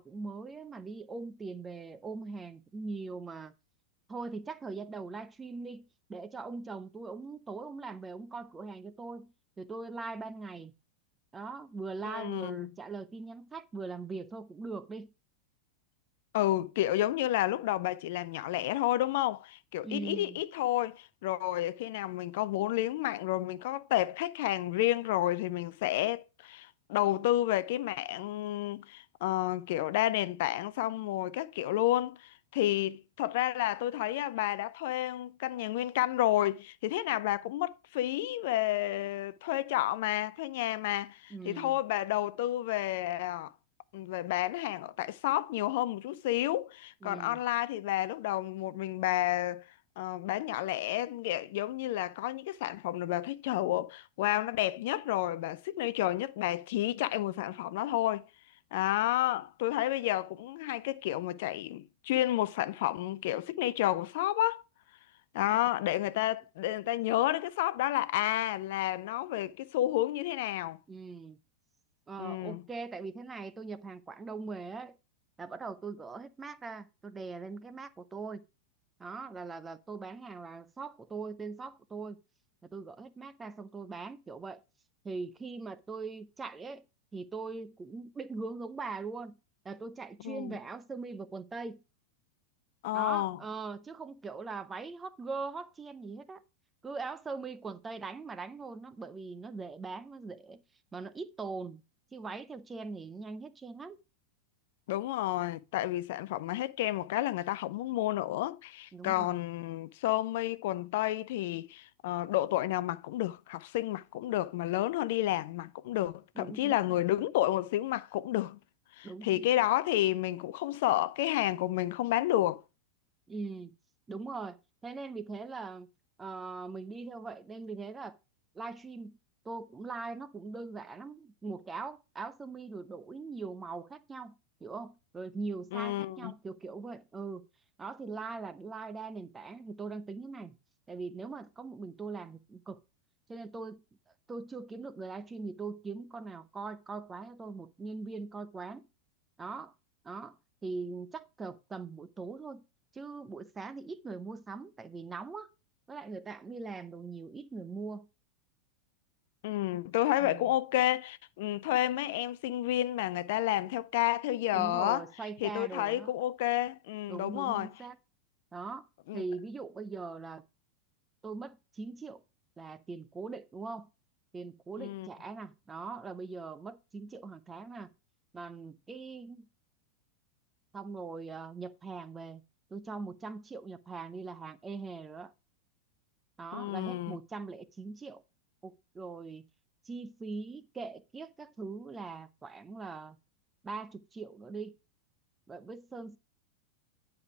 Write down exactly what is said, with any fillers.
cũng mới á, mà đi ôm tiền về ôm hàng cũng nhiều mà. Thôi thì chắc thời gian đầu livestream đi, để cho ông chồng tôi ông tối ông làm về ông coi cửa hàng cho tôi, rồi tôi live ban ngày đó, vừa live vừa Ừ. trả lời tin nhắn khách vừa làm việc thôi cũng được đi. Ừ, kiểu giống như là lúc đầu bà chỉ làm nhỏ lẻ thôi đúng không? Kiểu ít ít ít Ừ. ít thôi. Rồi khi nào mình có vốn liếng mạnh rồi, mình có tệp khách hàng riêng rồi thì mình sẽ đầu tư về cái mạng ờ, kiểu đa nền tảng xong rồi các kiểu luôn. Thì thật ra là tôi thấy à, bà đã thuê căn nhà nguyên căn rồi thì thế nào bà cũng mất phí về thuê trọ mà, thuê nhà mà. Thì Ừ. thôi bà đầu tư về ờ, về bán hàng ở tại shop nhiều hơn một chút xíu. Còn Ừ. online thì bà lúc đầu một mình bà ờ, bán nhỏ lẻ, kiểu giống như là có những cái sản phẩm rồi bà thấy trời ơi, wow nó đẹp nhất rồi, bà signature nhất, bà chỉ chạy một sản phẩm đó thôi. Đó, tôi thấy bây giờ cũng hay cái kiểu mà chạy chuyên một sản phẩm kiểu signature của shop á. Đó, để người ta để người ta nhớ đến cái shop đó là à là nó về cái xu hướng như thế nào. Ừ. Ờ, ok, Ừ. tại vì thế này tôi nhập hàng Quảng Đông về ấy, là bắt đầu tôi gỡ hết mác ra, tôi đè lên cái mác của tôi. Đó là là là tôi bán hàng là shop của tôi, tên shop của tôi, là tôi gỡ hết mác ra xong tôi bán kiểu vậy. Thì khi mà tôi chạy ấy thì tôi cũng định hướng giống bà luôn, là tôi chạy chuyên về Ừ. áo sơ mi và quần tây. Ờ. Đó, ờ, chứ không kiểu là váy hot girl hot trend gì hết á. Cứ áo sơ mi quần tây đánh mà đánh thôi, nó bởi vì nó dễ bán, nó dễ mà nó ít tồn, chứ váy theo trend thì nhanh hết trend lắm. Đúng rồi, tại vì sản phẩm mà hết trend một cái là người ta không muốn mua nữa. Đúng rồi. Còn sơ mi quần tây thì ờ, độ tuổi nào mặc cũng được, học sinh mặc cũng được, mà lớn hơn đi làm mặc cũng được, thậm Đúng chí chính là người xác. đứng tuổi một xíu mặc cũng được. Đúng Thì chính cái xác. đó thì mình cũng không sợ cái hàng của mình không bán được. Ừ, đúng rồi. Thế nên vì thế là ờ, mình đi theo vậy, nên vì thế là livestream tôi cũng live nó cũng đơn giản lắm, một cái áo áo sơ mi rồi đổi nhiều màu khác nhau, hiểu không, rồi nhiều size khác Ừ. nhau kiểu kiểu vậy. Ừ, đó thì live là live đa nền tảng, thì tôi đang tính thế này, tại vì nếu mà có một mình tôi làm thì cũng cực, cho nên tôi tôi chưa kiếm được người livestream thì tôi kiếm con nào coi coi quán cho tôi, một nhân viên coi quán. Đó. Đó thì chắc tầm tầm buổi tối thôi, chứ buổi sáng thì ít người mua sắm tại vì nóng á, với lại người ta cũng đi làm đồ nhiều, ít người mua. Ừ, tôi thấy vậy cũng Ừ. ok. Ừ, thuê mấy em sinh viên mà người ta làm theo ca theo Đúng giờ á, rồi, xoay thì ca tôi đồ thấy đó. cũng ok. Ừ, Đúng đúng đúng rồi. chính xác. Đó Ừ, thì ví dụ bây giờ là tôi mất chín triệu là tiền cố định đúng không, tiền cố định ừ, trả nè, đó là bây giờ mất chín triệu hàng tháng nè, mà cái xong rồi ờ, nhập hàng về, tôi cho một trăm triệu nhập hàng đi là hàng ê hề rồi đó. Đó là hết ừ, một trăm lẻ chín triệu. Ục, rồi chi phí kệ kiếp các thứ là khoảng là ba chục triệu nữa đi. Vậy với sơn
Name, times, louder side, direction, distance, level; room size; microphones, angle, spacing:
voice 1, 0.0-3.5 4.1-10.7 11.3-15.1 19.8-20.4 41.3-41.8 47.0-47.4 65.5-65.6 70.9-71.4 72.1-75.0 75.4-78.4 79.0-82.2 82.6-84.6 85.0-86.8 87.1-89.3 89.6-91.8 92.9-96.4 96.8-100.6 100.9-101.8 102.1-104.0 108.9-109.4 116.4-117.0 119.0-119.7 123.3-123.7 124.1-124.6 124.8-125.9 126.2-128.2 128.5-129.2 129.4-134.3 134.6-137.5 137.8-140.6 140.9-142.8 143.3-143.8 144.3-148.9 149.4-149.7 150.0-150.4 150.6-152.6 152.9-155.5 155.9-158.1 160.2-160.5 164.5-166.1 167.1-168.0 168.5-168.9 169.1-170.4 171.2-172.2 172.6-173.9 174.3-177.9 178.3-179.5 180.7-182.4 182.7-185.3 186.4-188.2 188.6-189.5 189.9-193.2 193.6-194.8 195.5-196.2, right 4 dB, 15° right, 0.7 m, -41 dB
voice 2, 12.0-12.7 16.3-43.5 43.9-49.6 50.0-58.3 58.7-64.6 65.3-70.8 72.2-72.6 90.2-90.6 92.8-93.4 104.9-118.6 119.0-122.6 135.7-136.3 159.4-165.0 165.4-167.7 169.1-169.2 174.8-175.1 186.5-187.2, left 14 dB, 50° left, 0.4 m, -30 dB
9.8 x 4.9 x 4.8 m
figure-of-eight pair, 90°, 0 cm